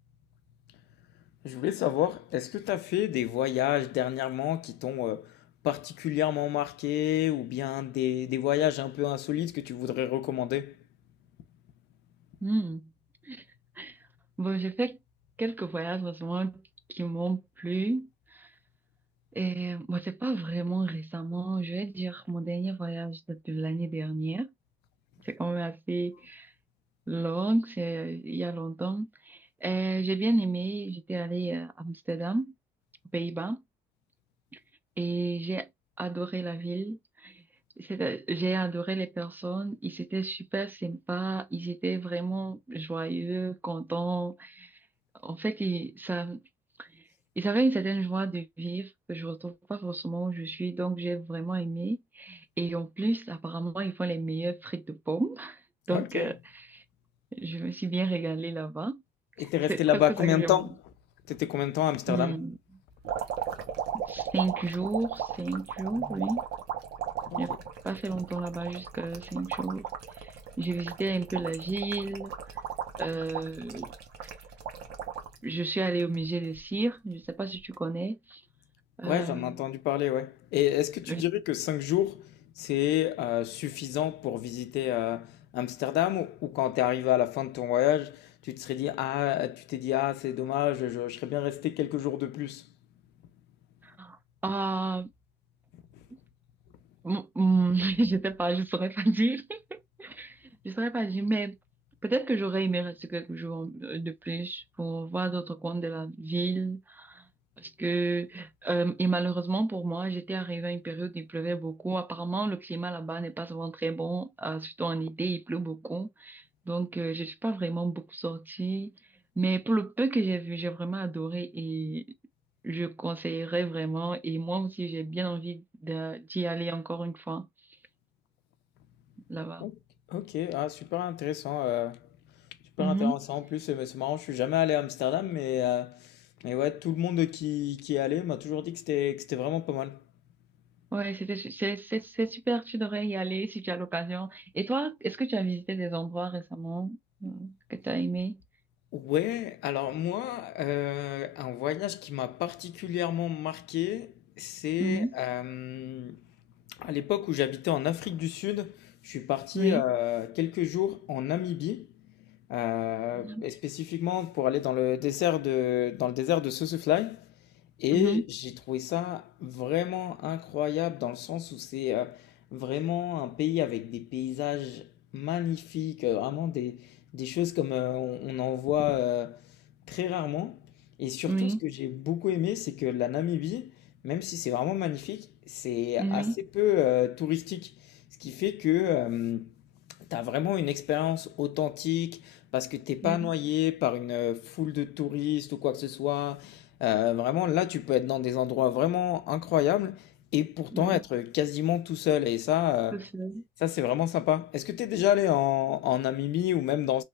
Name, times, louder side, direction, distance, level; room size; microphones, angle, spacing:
voice 1, 1.4-5.3 5.6-10.7 55.9-56.3 59.4-60.7 61.3-62.3 67.3-67.4 79.1-82.2 82.6-92.6 129.6-129.7 130.1-132.0 132.8-136.0 136.4-140.0 148.9-156.2 156.8-161.9 162.5-167.2 167.8-172.2 172.5-179.4 179.9-180.6 181.0-183.7 184.0-186.3 186.5-187.7 188.2-189.5 190.1-203.0 203.6-207.0, left 13 dB, 80° left, 0.6 m, -29 dB
voice 2, 12.4-12.9 13.2-13.4 13.8-14.0 14.4-15.0 15.4-16.6 16.9-18.5 19.4-24.5 25.2-26.5 27.1-32.5 33.1-33.6 35.0-35.7 36.0-37.4 37.8-44.7 45.2-46.4 46.8-46.9 47.4-55.6 55.9-56.8 57.3-59.0 59.4-60.6 62.1-62.6 63.9-66.4 67.4-67.6 67.8-69.9 70.1-72.3 73.0-73.9 74.2-74.3 75.4-78.4 79.0-79.6 81.1-81.2 93.8-94.2 94.4-95.1 97.0-100.4 100.6-101.6 102.0-107.2 107.6-118.9 119.4-122.0 122.6-127.5 129.3-129.7 132.8-133.2 140.9-148.4 154.8-155.1 159.5-159.8 163.1-163.5 167.9-168.2 181.3-181.6 186.0-186.4 193.0-193.3 200.7-201.0 202.9-203.4, right 3 dB, 10° right, 0.5 m, -31 dB
sound 1, 63.0-75.4 75.9-76.6 77.6-77.8, right 9 dB, 80° right, 0.9 m, -36 dB
3.2 x 3.1 x 2.2 m
cardioid pair, 110°, 17 cm